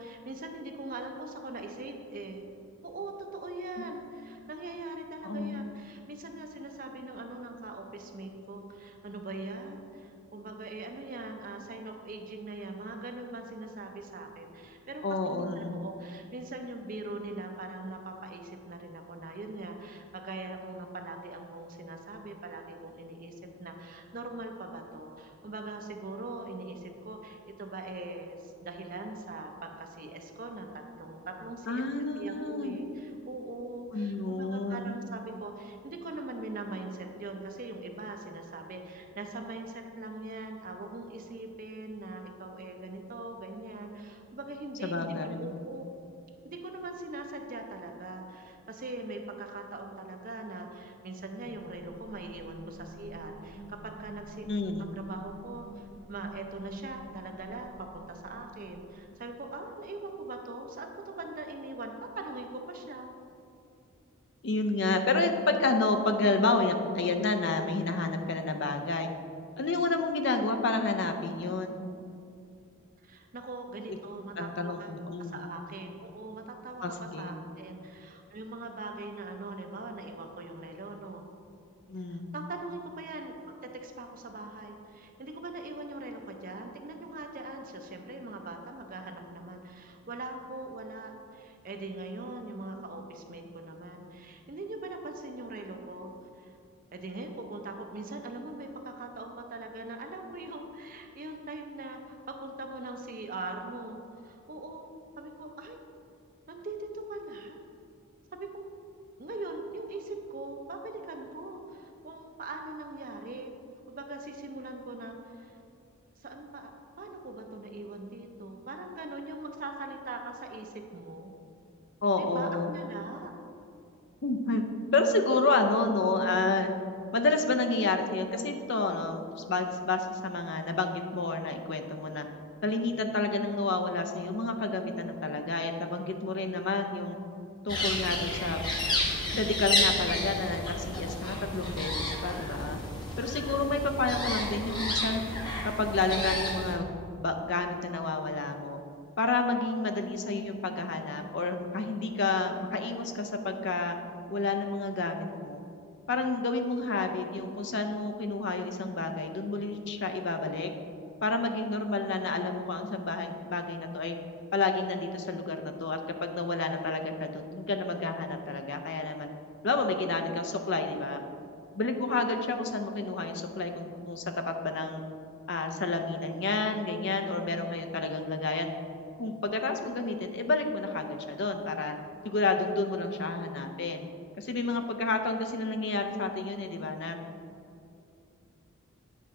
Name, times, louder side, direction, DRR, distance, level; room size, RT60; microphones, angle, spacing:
voice 1, 0.0-2.4 2.8-31.8 32.2-45.9 46.4-54.5 54.9-63.1 73.0-81.2 82.1-96.1 96.4-96.6 96.9-104.0 104.2-104.9 105.2-105.8 106.5-107.6 108.3-108.6 109.2-113.5 113.9-115.6 116.2-116.7 117.0-121.3 122.2-123.3, right 2 dB, 40° right, 4 dB, 0.6 m, -41 dB
voice 2, 5.2-5.6 15.0-15.8 31.7-32.8 33.9-35.0 44.8-45.5 54.5-54.9 64.4-69.1 69.6-71.8 73.9-74.0 74.4-75.4 76.8-77.4 81.9-82.3 122.0-122.7 124.2-124.6 124.9-126.7 127.1-132.3 132.6-137.2 137.6-138.6 139.3-142.8 143.2-145.2 145.6-148.8 149.2-154.0 154.3-155.6 156.1-160.7 161.2-164.2 164.5-169.3 169.6-171.2 171.7-175.0 175.5-178.7 179.2-182.0 182.2-184.1 184.4-187.2, left 3 dB, 55° left, 7 dB, 0.5 m, -30 dB
sound 1, 51.4-59.2, right 1 dB, 65° right, 1.5 m, -49 dB
sound 2, 137.7-146.7, left 1 dB, 20° left, 0.8 m, -31 dB
8.3 x 5.6 x 3.7 m, 2.5 s
head